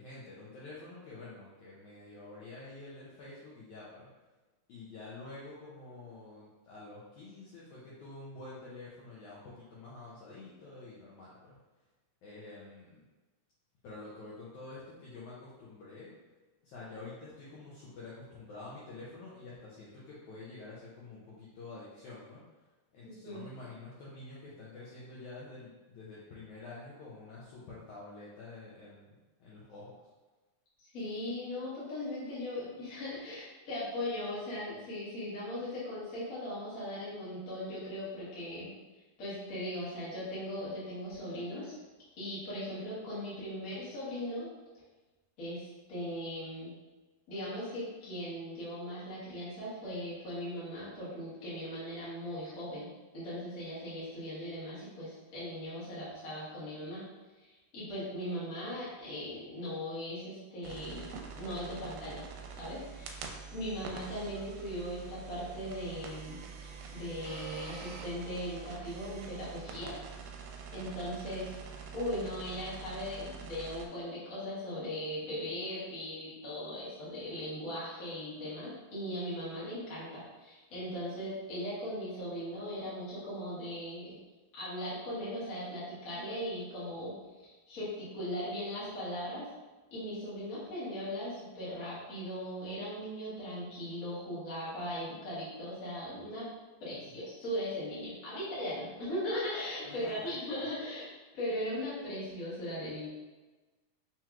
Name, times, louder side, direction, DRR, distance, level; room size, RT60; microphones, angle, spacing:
voice 1, 0.0-4.1 4.7-11.6 12.2-13.0 13.8-16.2 16.6-22.4 22.9-29.1 29.4-29.9 97.1-97.2 99.8-100.3, left 3 dB, 75° left, -7 dB, 1.8 m, -48 dB
voice 2, 23.0-23.4 30.9-38.7 39.2-41.7 42.2-44.5 45.4-46.7 47.3-52.9 53.1-57.0 57.7-61.1 61.4-62.2 62.6-63.2 63.5-66.4 66.9-69.9 70.7-71.5 71.9-84.1 84.5-89.5 89.9-96.4 96.8-103.1, equal, 45° left, -10 dB, 1.1 m, -39 dB
sound 1, 60.6-73.9, right 5 dB, 85° right, 2.3 m, -45 dB
5.7 x 3.0 x 2.4 m, 1.2 s
omnidirectional pair, 4.1 m